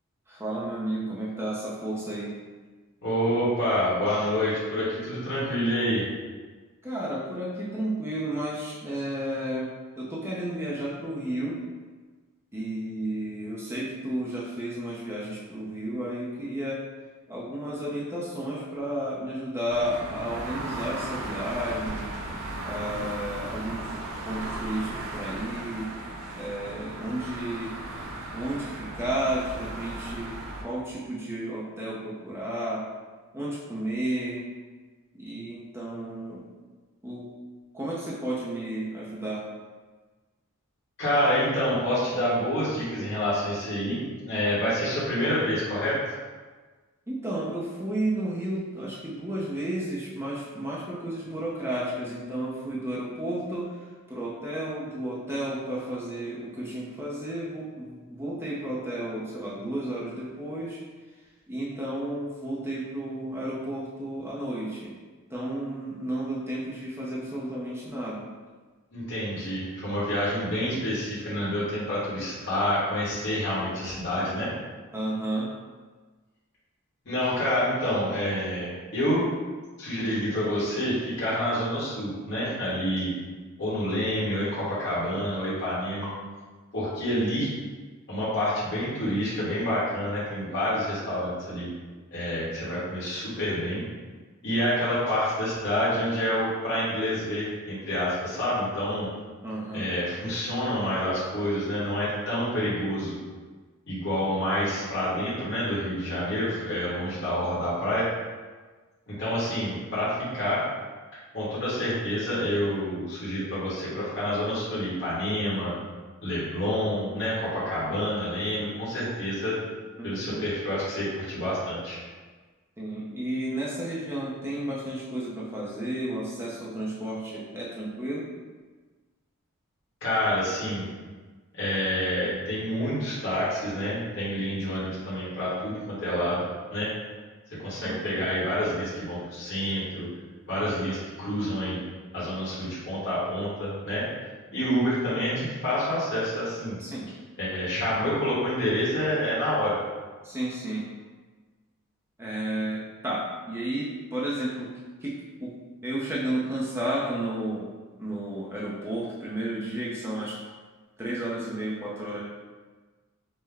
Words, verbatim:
Fala, meu amigo, como é que tá essa força aí? Opa, boa noite. Por aqui tudo tranquilo, e aí? Cara, por aqui tranquilo, mas é, eu tô querendo viajar pro Rio e eu sei que tu já fez umas viagens pro Rio, aí eu queria algumas orientações para me ajudar a organizar essa viagem, é, alguns pontos turísticos para ir, é, onde, onde ficar, de repente, qual tipo de hotel procurar, onde comer. E então, o, como é que você pode me ajudar? Cara, então, posso te dar boas dicas em relação a isso aí. É, vai ser sua primeira vez, correto? Então, eu fui no Rio, acho que duas vezes, mas mais para coisas burocráticas. Então, eu fui do aeroporto para o hotel, do hotel para fazer o que eu tinha que fazer, vol- voltei para o hotel, sei lá, duas horas depois, e então voltei para o aeroporto à noite. Então, não deu tempo de fazer absolutamente nada. Entendi. Foi uma viagem bem específica, não deu tempo para turistar, conhecer realmente a cidade, né? Aham. Não, cara, então, é, eu sugeriria para você ficar na Zona Sul, né? Ali, ou no Leme, ou em Copacabana, ou Ipanema, porque ali é uma parte bem turística, bem bacana, né? Tem vários restaurantes ali, é, que você vai comer super bem. E é aquela parte da cidade onde é o para inglês ver, entre aspas, sabe? Então, Aham. é, funcionam mais as coisas, né? Não é tão perigoso igual mais para dentro, né, do Rio de Janeiro, é, longe da orla da praia. Então, assim, para ficar, com toda certeza, eu sugiro para você para ficar na Zona Sul ali, Ipanema, Leblon, né, Copacabana, Leme, com certeza, pelo seu Uhum. perfil, acho que você ia curtir bastante. Sim. E nessa região tem bastante coisa para fazer, o acesso ao transporte é tranquilo? Cara, assim, é, tem muitos táxis, né? Tem linha de ônibus também para tudo quanto é lado, né? Você consegue pegar Aham. aí várias linhas que vão para o centro, várias linhas que cruzam aí a Zona Sul de ponta a ponta, né? E o Uber também é de fácil acesso, é assim, Sim, é, chamou e colocou o endereço é, é na hora. sim, sim. É, tá. E aí, por exemplo, que, o- eu chegando cansado no, no aeroporto, primeiro dia, que são as três horas e meia, quatro horas,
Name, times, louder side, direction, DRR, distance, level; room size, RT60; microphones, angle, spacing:
voice 1, 0.3-2.3 6.8-9.7 10.0-11.6 12.5-16.8 17.3-22.1 22.6-24.0 24.2-25.9 26.3-27.7 28.3-30.3 30.6-32.8 33.3-34.4 35.1-36.5 37.0-37.3 37.7-39.4 47.1-60.8 61.5-64.9 65.3-68.2 74.9-75.5 99.4-99.9 120.0-120.4 122.8-128.3 137.8-138.3 146.8-147.1 150.2-150.8 152.2-154.7 155.0-155.5 155.8-157.7 158.0-160.4 161.0-162.2, right 1 dB, 10° right, -6 dB, 0.6 m, -32 dB
voice 2, 3.0-6.0 41.0-44.0 44.2-46.0 68.9-74.5 77.0-79.3 79.8-83.1 83.6-86.1 86.7-87.5 88.1-91.7 92.1-93.9 94.4-99.1 99.7-103.1 103.9-108.1 109.1-110.6 111.3-115.8 116.2-119.6 120.0-122.0 130.0-130.8 131.5-136.9 137.6-140.1 140.5-141.8 142.1-144.1 144.5-146.8 147.4-149.8, equal, 55° left, -9 dB, 1.3 m, -28 dB
sound 1, 19.7-30.6, right 1 dB, 85° right, 0.7 m, -36 dB
5.4 x 2.2 x 3.4 m, 1.3 s
head